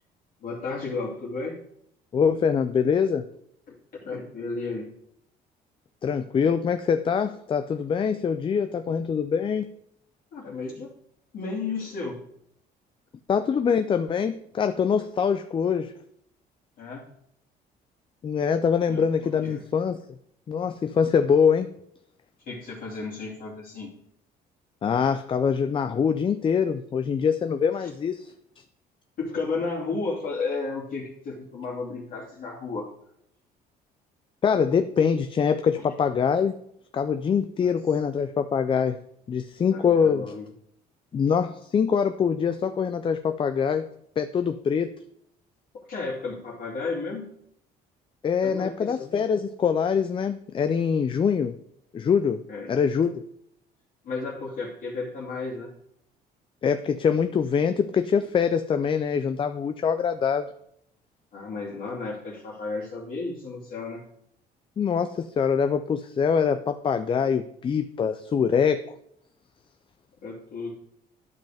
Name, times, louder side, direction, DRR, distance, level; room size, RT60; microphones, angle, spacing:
voice 1, 0.4-1.6 3.7-3.8 4.0-4.9 10.3-10.9 11.3-12.2 16.8-17.1 18.9-19.6 22.4-23.9 27.8-27.9 29.2-32.9 39.7-40.4 45.9-47.3 48.4-49.0 52.5-52.7 54.0-55.7 61.3-64.0 70.2-70.7, left 3 dB, 55° left, -5 dB, 2.5 m, -33 dB
voice 2, 2.1-3.3 6.0-9.6 13.3-15.9 18.2-20.0 20.5-21.7 24.8-28.3 34.4-36.6 36.9-39.0 39.3-40.3 41.1-44.9 48.2-51.6 51.9-52.4 52.7-53.2 56.6-60.5 64.8-68.8, left 6 dB, 30° left, 9 dB, 0.4 m, -24 dB
12.0 x 5.4 x 3.5 m, 0.70 s
cardioid pair, 110°, 17 cm